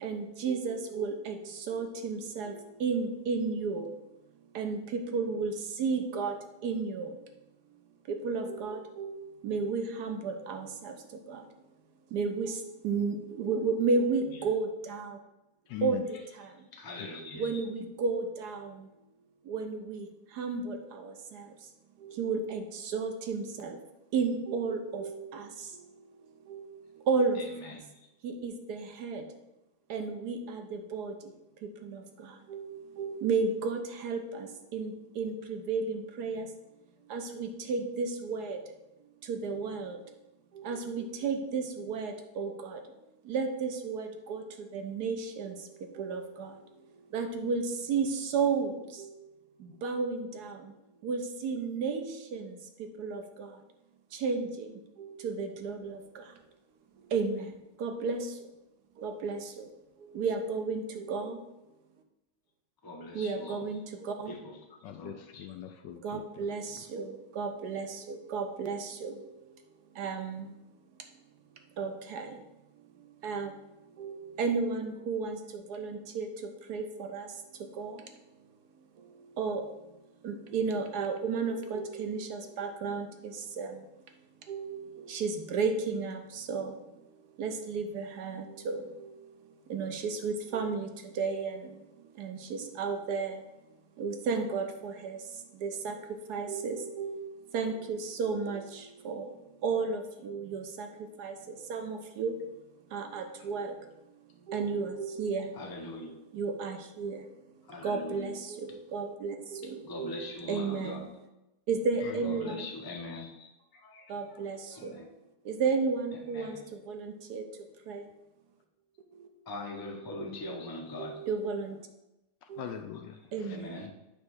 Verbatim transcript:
and Jesus will exalt himself in, in you, and people will see God in you. People of God, may we humble ourselves to God. May we, may we go down all the time. Hallelujah. When we go down, when we humble ourselves, he will exalt himself in all of us. All of Amen. Us. He is the head and we are the body, people of God. May God help us in, in prevailing prayers as we take this word to the world. As we take this word, oh God, let this word go to the nations, people of God, that will see souls bowing down, will see nations, people of God, changing to the glory of God. Amen. God bless you. God bless you. We are going to go. We are going to go. God bless you. Wonderful. God bless you. God bless you. God bless you. Um. Okay. Um. Anyone who wants to volunteer to pray for us to go, or you know, a woman of God, Kenisha's background is um, she's breaking up, so let's leave her to, you know, she's with family today and and she's out there. We thank God for his the sacrifices. Thank you so much for all of you, your sacrifices. Some of you are at work and you are here. Hallelujah. You are here. Hallelujah. God bless you. God bless you. God bless you. Amen. Is there God anyone? God bless you. Amen. God bless you. Is there anyone who Amen. Wants to volunteer to pray? I will volunteer, woman of God. You volunteer. Hallelujah. Amen. Amen.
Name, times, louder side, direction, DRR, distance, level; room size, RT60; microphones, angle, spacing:
voice 1, 0.0-4.1 4.5-7.3 7.7-11.5 12.1-15.2 15.8-16.0 16.4-16.7 17.0-18.9 19.4-21.7 22.0-23.8 24.1-27.4 28.2-29.3 29.9-31.3 31.6-36.5 37.0-38.6 39.0-40.0 40.5-42.9 43.2-49.3 49.6-50.7 51.0-53.6 54.1-56.4 57.0-58.4 59.0-59.7 60.0-61.4 63.1-64.3 66.0-69.6 69.9-70.6 71.7-72.4 72.7-78.2 78.8-83.9 84.4-87.1 87.4-93.4 94.0-102.5 102.9-105.6 106.3-107.3 107.8-110.2 110.5-111.1 111.7-112.7 114.1-115.0 115.4-117.5 117.9-118.1 119.1-119.3 121.0-121.9 122.5-122.7 123.3-123.7, right 4 dB, 65° right, 5 dB, 1.1 m, -34 dB
voice 2, 15.7-16.0 17.0-17.1 64.8-66.8 112.0-112.5 122.4-123.6, left 10 dB, 75° left, 7 dB, 1.0 m, -41 dB
voice 3, 16.7-17.6 27.3-28.1 62.8-63.7 64.3-65.5 105.5-106.1 107.6-108.4 109.8-111.1 112.2-113.5 113.8-114.4 114.7-115.1 116.1-116.6 119.4-121.3 123.4-123.9, left 2 dB, 25° left, 0 dB, 0.5 m, -42 dB
8.4 x 3.2 x 6.2 m, 0.93 s
omnidirectional pair, 2.4 m